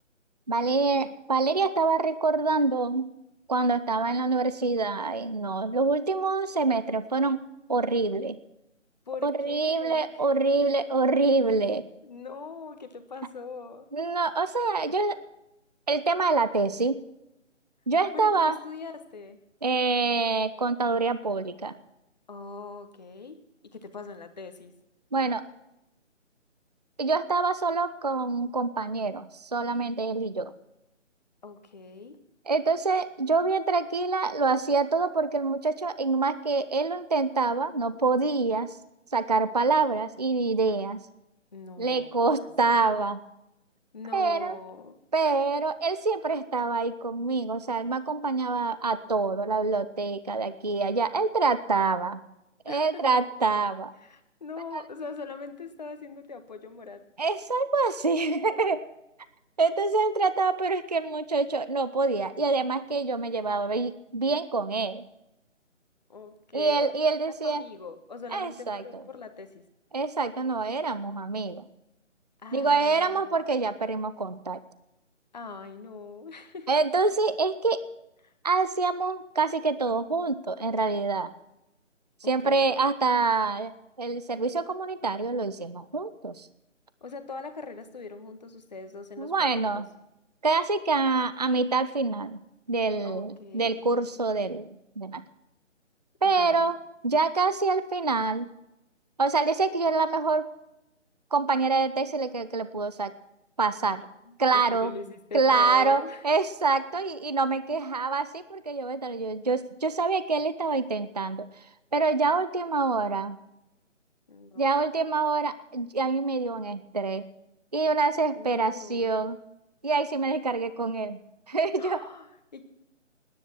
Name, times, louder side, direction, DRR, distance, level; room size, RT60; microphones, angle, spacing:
voice 1, 0.5-3.1 3.5-7.4 7.7-8.4 9.2-11.9 13.9-15.2 15.9-17.0 17.9-18.6 19.6-21.8 25.1-25.4 27.0-30.5 32.5-38.8 39.1-41.0 41.8-43.2 44.1-44.6 45.1-52.2 52.7-53.9 54.7-54.8 57.2-58.8 59.6-65.0 66.5-67.6 68.3-69.0 69.9-71.7 72.5-74.6 76.7-77.8 78.4-81.3 82.2-86.5 89.2-89.9 90.4-92.4 92.7-95.2 96.2-96.8 97.0-98.5 99.2-100.5 101.3-103.1 103.6-104.0 104.4-104.9 105.3-113.4 114.6-117.3 117.7-119.4 119.8-121.2 121.5-122.0, right 4 dB, 35° right, 14 dB, 0.5 m, -26 dB
voice 2, 9.1-10.1 12.0-13.9 18.1-19.4 22.3-23.4 23.7-24.7 31.4-32.2 41.5-42.7 43.9-45.0 45.2-45.3 52.7-53.0 54.0-57.1 66.1-66.9 67.4-69.6 72.4-73.1 75.3-76.7 78.2-78.3 82.2-82.8 87.0-89.8 93.0-93.7 96.2-96.7 104.3-106.2 114.3-114.7 118.4-119.1 121.8-122.6, left 4 dB, 35° left, 9 dB, 1.5 m, -41 dB
18.5 x 10.5 x 6.1 m, 0.89 s
figure-of-eight pair, 150°, 38 cm